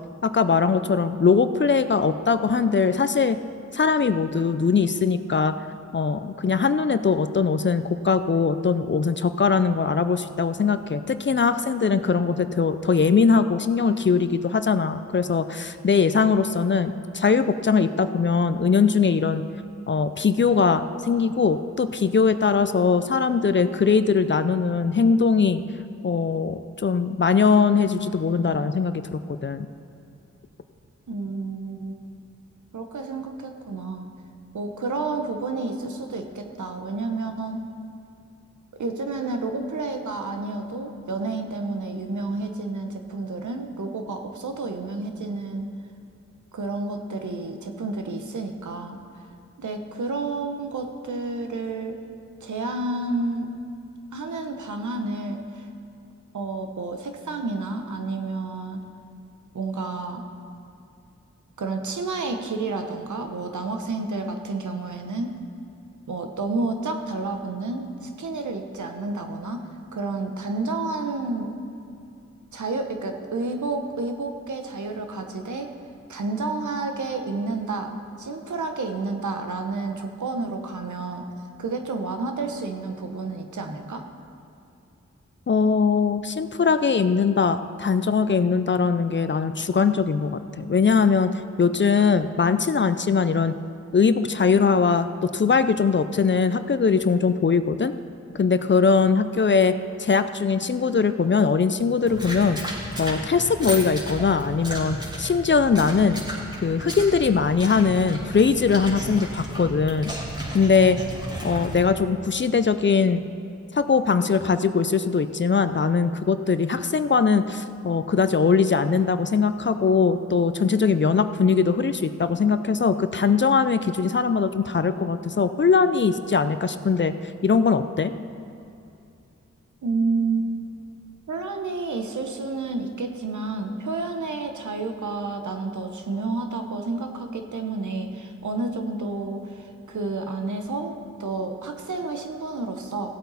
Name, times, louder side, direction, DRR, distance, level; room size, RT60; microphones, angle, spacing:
voice 1, 0.2-3.4 3.7-5.5 5.9-19.4 19.9-25.6 26.0-29.7 85.5-91.3 91.6-93.5 93.9-97.9 98.3-99.7 100.0-102.6 103.0-106.2 106.6-110.1 110.5-111.0 111.4-113.3 113.7-127.1 127.4-128.1, left 5 dB, 40° left, 11 dB, 0.5 m, -21 dB
voice 2, 31.1-32.0 32.7-34.1 34.5-37.6 38.8-45.7 46.5-49.0 49.6-52.0 52.4-53.5 54.1-55.7 56.3-58.8 59.5-60.2 61.6-65.3 66.1-69.6 69.9-71.5 72.5-75.7 76.1-77.9 78.2-81.3 81.6-84.0 129.8-130.5 131.3-143.2, right 3 dB, 75° right, 5 dB, 1.0 m, -30 dB
sound 1, 102.0-111.8, equal, 15° right, 3.1 m, -34 dB
16.5 x 8.1 x 4.1 m, 2.7 s
cardioid pair, 40°, 30 cm